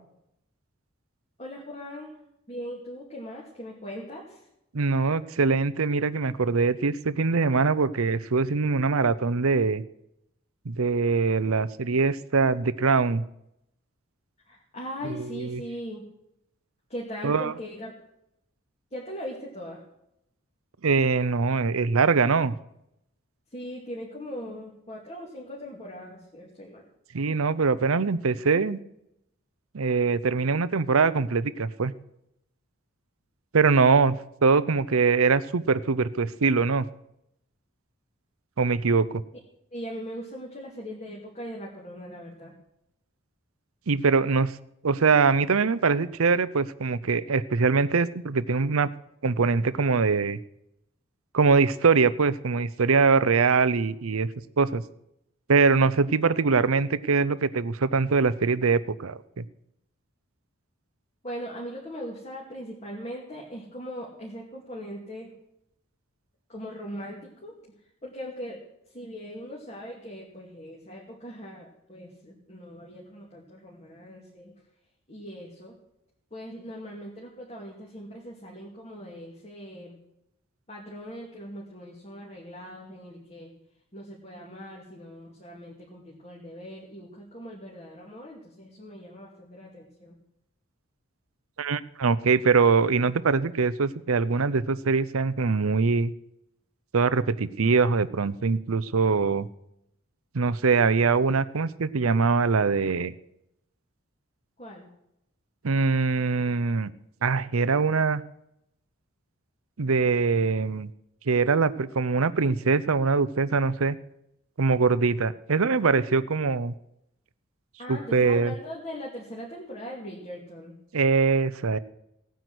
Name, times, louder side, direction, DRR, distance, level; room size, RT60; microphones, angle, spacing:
voice 1, 1.4-2.1 2.5-4.4 14.5-16.0 16.9-18.0 18.9-19.8 23.5-26.8 39.7-42.5 61.2-65.3 66.5-67.5 68.0-68.6 68.9-74.5 75.1-75.8 76.3-80.0 80.7-83.5 83.9-90.2 104.6-104.9 117.8-120.7, equal, 30° left, -3 dB, 2.5 m, -40 dB
voice 2, 4.7-9.8 10.7-13.2 15.1-15.6 17.2-17.5 20.8-22.5 27.1-28.8 29.7-31.9 33.5-34.2 34.4-36.9 38.6-39.2 43.9-44.5 44.8-48.9 49.2-50.4 51.3-54.3 54.6-54.8 55.5-59.4 91.6-96.1 96.9-99.5 100.3-103.1 105.6-106.9 107.2-108.2 109.8-110.9 111.3-114.0 114.6-116.7 117.9-118.5 120.9-121.8, right 4 dB, 90° right, 16 dB, 0.7 m, -23 dB
17.5 x 9.3 x 6.2 m, 0.80 s
head